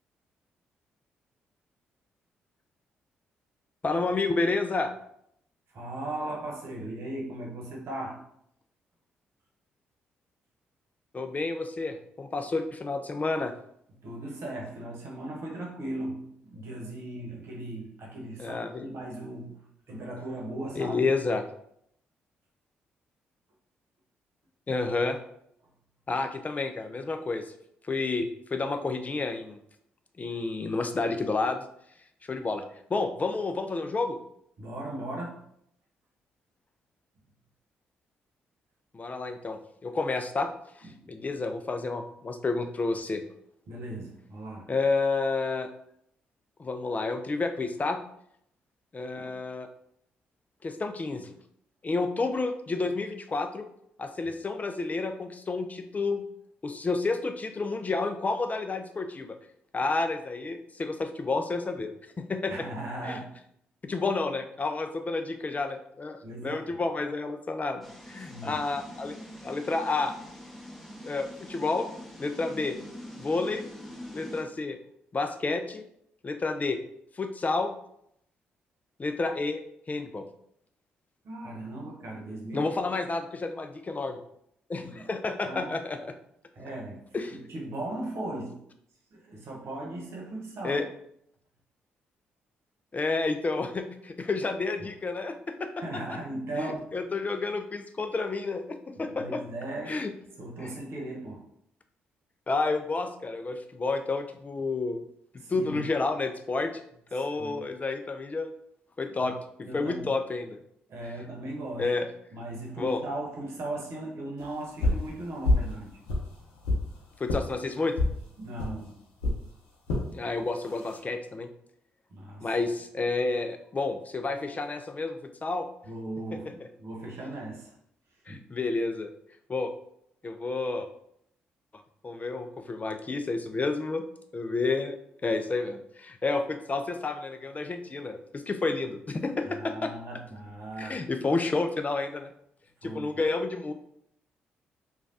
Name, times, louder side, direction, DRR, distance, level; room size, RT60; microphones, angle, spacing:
voice 1, 3.8-4.9 11.1-13.5 18.4-18.9 20.8-21.5 24.7-25.2 26.1-27.5 27.9-29.6 30.2-31.6 32.3-32.6 32.9-34.2 38.9-40.5 40.8-43.2 44.7-45.7 46.6-48.0 48.9-49.7 50.6-51.4 51.8-53.6 54.0-56.2 56.6-59.4 59.7-61.9 62.2-62.5 63.0-63.2 63.8-69.2 69.4-70.2 71.0-71.9 72.2-72.8 73.2-73.7 74.1-74.8 75.1-75.8 76.2-76.8 77.2-77.7 79.0-79.6 79.9-80.2 82.5-84.2 84.7-86.0 87.1-87.4 90.6-90.8 92.9-96.0 96.6-99.4 99.9-100.1 102.5-105.0 105.5-106.7 107.1-108.5 109.0-110.6 111.8-112.1 112.8-113.0 117.2-118.0 120.1-121.5 122.4-125.7 128.3-129.1 129.5-129.7 130.2-130.9 132.0-134.0 134.3-135.0 135.2-139.9 140.8-142.3 142.8-143.7, left 3 dB, 30° left, 7 dB, 0.4 m, -30 dB
voice 2, 5.7-8.2 14.0-21.0 34.6-35.5 40.8-41.1 43.7-44.7 49.2-49.3 62.5-63.4 66.2-66.8 68.2-68.6 81.2-82.7 84.8-85.1 85.4-85.7 86.5-87.0 87.3-88.6 89.1-90.8 94.8-94.9 95.8-97.0 99.0-100.0 100.4-101.5 105.4-105.8 107.3-107.7 109.2-109.3 109.7-110.1 110.9-111.9 112.3-116.0 118.4-119.0 122.1-122.5 125.8-127.7 128.3-128.4 139.4-141.0 142.8-143.1, right 1 dB, 65° right, -1 dB, 0.9 m, -38 dB
sound 1, 67.8-74.4, equal, 5° left, 1.2 m, -44 dB
sound 2, 114.8-115.1 115.4-115.7 116.1-116.9 117.3-117.4 118.0-118.2 118.6-118.7 119.2-119.4 119.9-120.1 120.6-121.0, left 2 dB, 85° left, 0.5 m, -26 dB
3.1 x 2.3 x 2.6 m, 0.71 s
hypercardioid pair, 50°, 5 cm